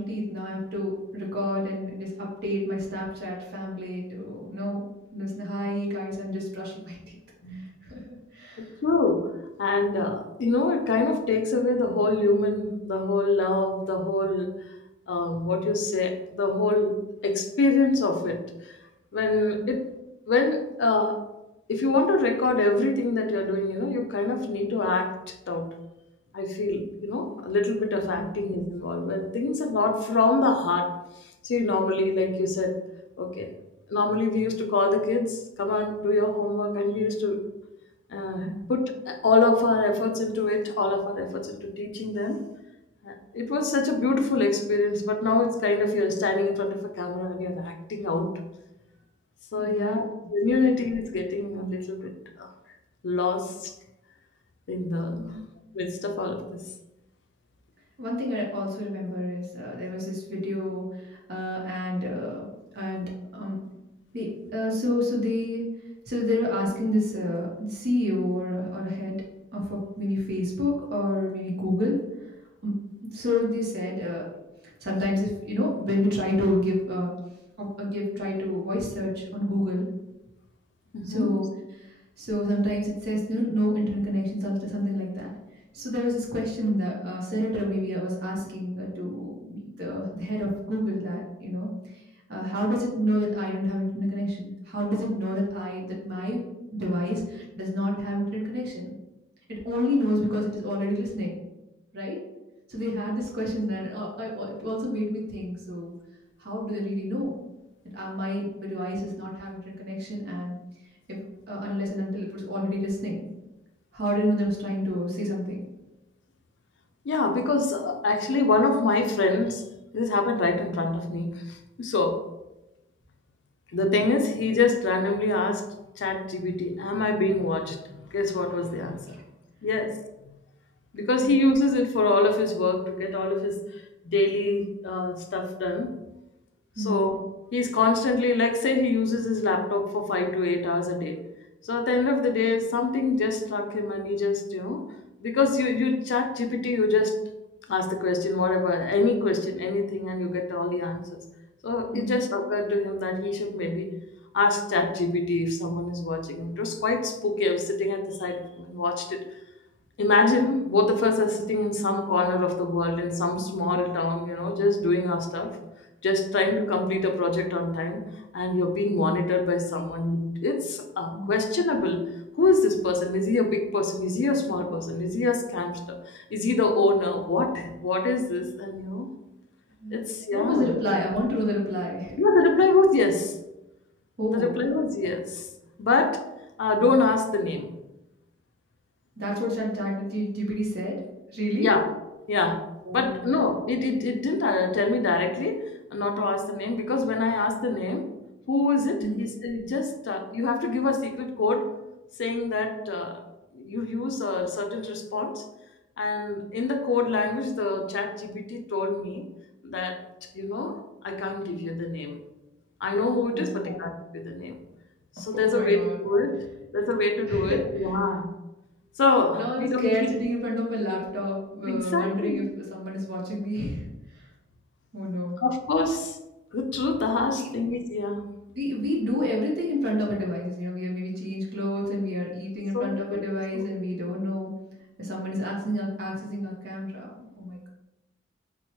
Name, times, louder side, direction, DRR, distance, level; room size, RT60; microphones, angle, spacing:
voice 1, 0.0-4.9 5.1-7.0 7.5-8.7 28.1-28.3 38.4-38.6 49.6-50.0 50.5-50.6 55.1-55.4 58.0-62.5 62.7-63.7 64.1-65.6 66.1-69.2 69.5-72.0 72.6-72.7 73.1-74.3 74.8-77.1 77.6-79.9 81.0-81.5 81.8-81.9 82.2-85.3 85.7-91.7 92.3-98.9 99.5-101.4 101.9-102.2 102.7-105.9 106.4-107.3 107.9-110.5 111.1-113.2 113.9-115.7 131.0-131.3 136.8-137.0 151.9-152.1 171.1-171.3 179.8-180.0 180.3-182.1 184.2-184.6 189.2-190.9 191.3-191.7 192.8-193.2 199.0-199.2 213.3-213.7 215.3-216.0 217.3-217.6 219.3-223.9 224.9-225.4 227.3-227.5 228.6-234.5 235.0-237.7, left 1 dB, 60° right, -2 dB, 0.7 m, -29 dB
voice 2, 8.6-9.2 9.6-14.5 15.1-16.9 17.2-18.4 19.1-19.9 20.3-21.2 21.7-25.7 26.3-30.9 31.4-32.8 33.2-33.5 33.9-37.4 38.1-42.4 43.0-48.3 49.5-52.1 52.4-52.5 53.0-53.7 54.7-55.2 55.7-56.6 80.9-81.3 117.1-119.6 119.9-122.2 123.7-125.6 126.0-129.2 129.6-129.9 130.9-133.6 134.0-135.9 136.8-137.2 137.5-141.2 141.6-144.8 145.2-147.2 147.7-151.2 151.6-153.9 154.3-159.2 160.0-165.6 166.0-168.0 168.3-172.0 172.4-179.1 179.9-180.8 182.2-183.3 184.3-185.5 185.8-186.2 186.6-187.7 191.6-191.8 192.3-192.6 192.9-195.6 195.9-198.1 198.5-201.6 202.2-203.2 203.5-205.4 206.0-209.2 209.6-210.0 210.3-210.8 211.0-212.2 212.8-214.6 215.2-216.4 216.7-218.3 219.0-220.1 221.7-222.4 225.4-226.2 226.5-228.2 232.7-233.2 233.5-233.6, left 3 dB, 65° left, 6 dB, 0.4 m, -25 dB
4.2 x 2.0 x 2.9 m, 0.95 s
head